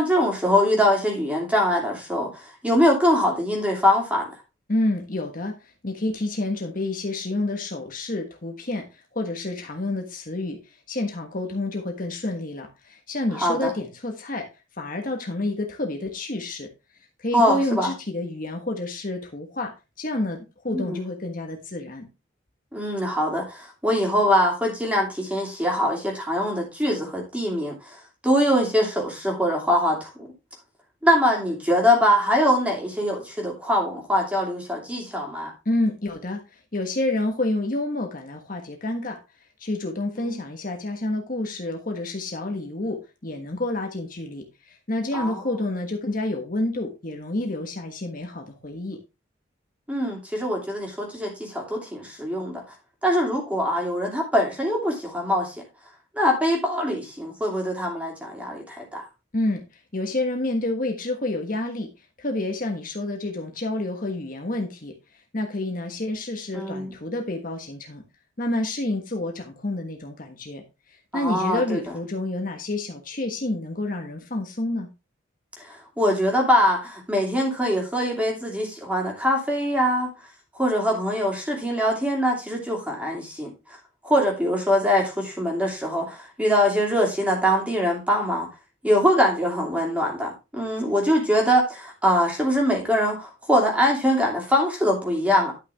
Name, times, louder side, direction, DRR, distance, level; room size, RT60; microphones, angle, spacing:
voice 1, 0.0-4.3 13.4-13.7 17.3-17.9 20.7-21.0 22.7-27.7 28.2-30.3 31.0-35.5 40.2-40.3 45.1-45.4 49.9-52.6 53.0-55.5 56.2-59.0 66.5-66.9 71.1-71.8 75.7-80.1 80.5-83.5 84.0-88.5 88.8-95.5, equal, 5° right, 0 dB, 2.8 m, -23 dB
voice 2, 4.7-5.5 5.8-14.5 14.8-16.7 17.2-19.7 20.0-22.1 35.6-39.2 39.6-49.0 59.3-59.6 59.9-61.9 62.2-64.9 65.3-68.0 68.4-70.6 70.9-74.9, left 2 dB, 45° left, 3 dB, 1.4 m, -29 dB
11.5 x 5.9 x 3.5 m, 0.27 s
head